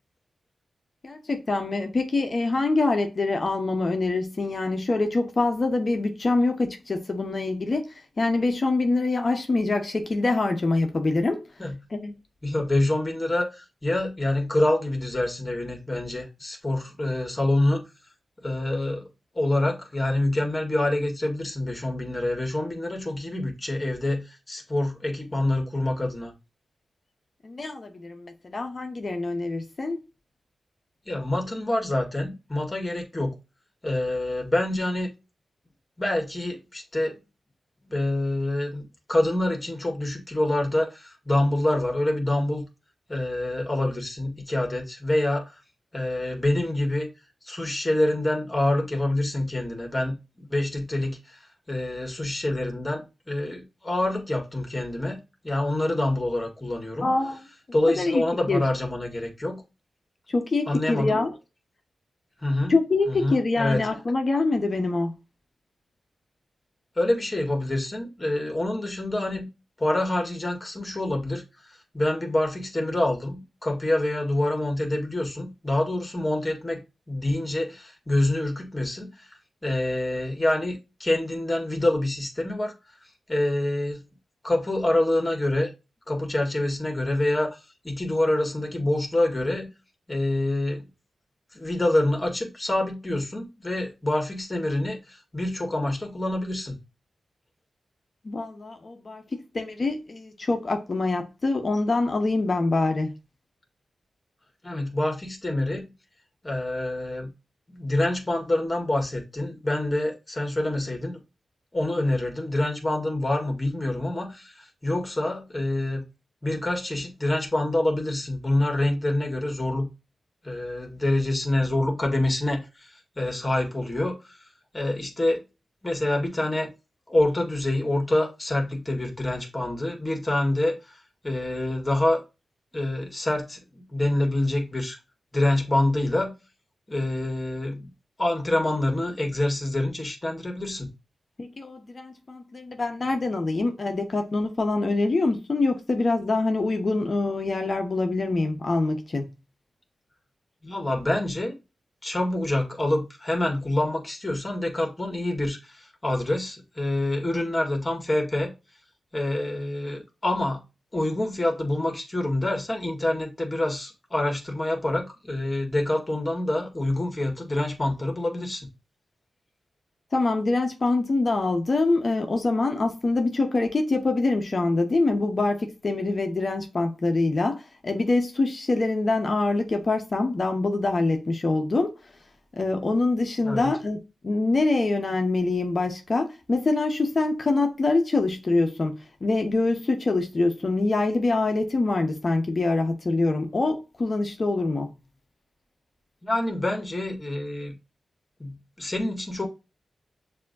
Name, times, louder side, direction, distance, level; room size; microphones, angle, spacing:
voice 1, 1.0-11.4 11.9-12.1 27.4-30.0 57.0-57.4 58.0-58.6 60.3-61.3 62.7-65.1 98.2-103.1 141.4-149.3 170.1-181.9 182.6-184.0 184.2-188.9 189.2-194.9, left 3 dB, 50° left, 0.9 m, -25 dB
voice 2, 12.4-17.8 18.4-19.1 19.4-26.3 31.1-33.3 33.8-35.1 36.0-37.2 37.9-42.6 43.1-45.5 45.9-47.1 47.4-57.1 57.7-59.6 60.7-61.2 62.4-62.8 63.1-63.8 67.0-69.5 69.8-79.3 79.6-82.8 83.3-84.0 84.4-85.7 86.1-89.7 90.1-90.9 91.5-96.8 104.6-105.9 106.4-107.3 107.7-111.2 111.7-116.0 116.4-119.9 120.4-124.4 124.7-125.4 125.8-126.7 127.1-131.0 131.2-132.2 132.7-135.0 135.3-136.3 136.9-137.9 138.2-140.9 150.6-151.5 152.0-158.5 159.1-160.6 160.9-168.7 183.4-183.7 196.2-197.8 198.4-199.5, left 1 dB, 30° left, 2.0 m, -26 dB
6.6 x 2.8 x 2.5 m
cardioid pair, 40°, 0 cm